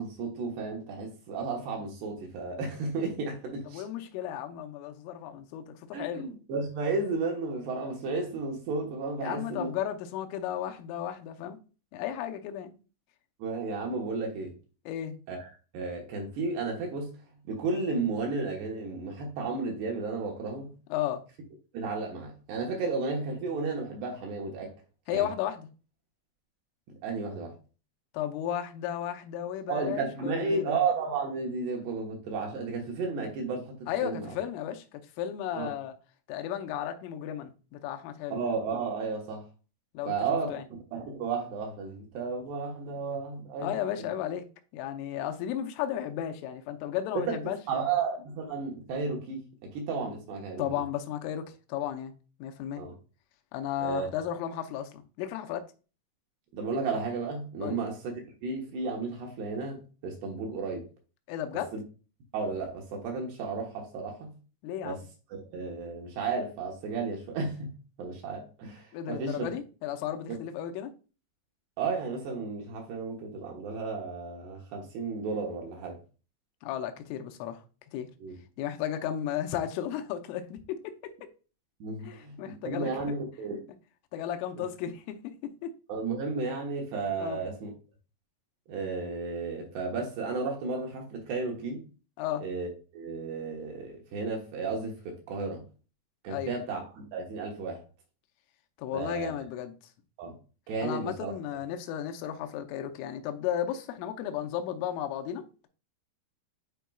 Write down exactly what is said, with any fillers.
صوته فاهم، تحس ارفع من صوتي ف يعني طب وايه المشكله يا عم اما بس ارفع من صوتك؟ صوته حلو. بسمعز منه بصراحه، بسمعز من الصوت فاهم، يا بحس عم طب ان جرب تسمعه كده واحده واحده، فاهم؟ يعني اي حاجه كده يعني. يا عم بقول لك ايه. ايه؟ آه آه كان في، انا فاكر بص، لكل المغني الاجانب حتى عمرو دياب اللي انا بكرهه اه. في بتعلق معايا. يعني انا فاكر الاغنيه، كان في اغنيه انا بحبها الحماية، متاكد هي واحده تاني. واحده. انهي واحده واحده؟ طب واحده واحده اه دي كانت وبلاش كل حماقي، ده. اه طبعا دي, دي, دي كنت بعشقها، دي كانت في فيلم اكيد برضه، اتحطت في ايوه كانت فيلم في او فيلم يا باشا، كانت في فيلم اه آه، تقريبا جعلتني مجرما بتاع احمد حلمي. اه اه ايوه صح. لو انت شفته فاه يعني. كنت بحب واحده واحده دي، طب واحده واحده، اه يا ايوه باشا عيب ايوه. عليك، يعني اصل دي مفيش حد ما بيحبهاش يعني، فانت بجد لو ما انت بتحبهاش. بتسمع بقى مثلا كايروكي؟ اكيد طبعا بتسمع طبعا كايروكي. بسمع كايروكي طبعا يعني مية في المية. اه انا كنت عايز آه، اروح لهم حفله اصلا، ليك في الحفلات؟ ده بقول لك على حاجه بقى، ان قول هم لي. اساسا في في عاملين حفله هنا في اسطنبول قريب. ايه ده بس بجد؟ انت اه ولا لا؟ بس اعتقد مش هروحها بصراحه. ليه يا عم؟ بس آه، مش عارف، اصل غاليه شويه فمش عارف. ايه ده مفيش. للدرجه دي الاسعار بتختلف قوي كده؟ اه يعني مثلا الحفله هنا ممكن تبقى عامله لها خمسين دولار ولا حاجه. اه لا كتير بصراحه كتير. دي محتاجه كام ساعه شغل على الاوتلاير دي؟ محتاجه المهم لها يعني كام؟ محتاجه لها كام تاسك دي؟ المهم يعني اه. فاسمه آه، فبس انا رحت مره حفله كايروكي. اه. آه، آه، في هنا في قصدي في القاهره، كان فيها ايوه. بتاع ثلاثين ألف واحد. طب ف والله جامد بجد. آه، انا كانت عامه بصراحه. نفسي نفسي اروح حفله الكايروكي يعني. طب ده بص احنا ممكن نبقى نظبط بقى مع بعضينا.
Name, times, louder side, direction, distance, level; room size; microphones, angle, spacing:
voice 1, 0.0-3.8 5.9-9.7 13.4-14.5 15.3-15.5 15.7-17.1 17.5-20.7 21.7-24.7 25.1-25.3 27.0-27.5 29.7-33.7 34.0-34.3 35.6-35.7 38.3-39.4 40.1-40.6 40.9-43.8 47.1-49.4 49.7-50.7 52.8-53.0 53.8-54.1 56.5-60.8 61.7-61.8 62.3-64.3 64.8-65.0 65.3-67.7 68.0-69.5 70.3-70.4 71.8-76.0 78.2-78.3 81.8-83.6 85.9-87.7 88.7-91.8 92.4-95.6 96.2-97.8 98.9-99.3 100.2-100.4 100.7-101.3, right 4 dB, 70° right, 2.8 m, -33 dB
voice 2, 3.7-6.3 9.2-11.6 11.9-12.7 14.9-15.2 20.9-21.2 25.1-25.7 28.1-30.8 33.9-35.9 36.3-38.4 39.9-40.6 43.6-44.5 44.7-47.6 50.6-51.4 51.7-52.1 52.4-52.9 53.5-55.6 57.6-57.9 61.3-61.7 64.6-65.0 68.9-70.9 76.6-77.6 77.9-78.1 78.6-80.9 82.0-82.9 84.1-85.7 87.2-87.4 92.2-92.5 96.3-96.6 98.8-99.7 100.8-105.7, left 10 dB, 85° left, 3.2 m, -34 dB
10.5 x 4.5 x 2.3 m
omnidirectional pair, 5.7 m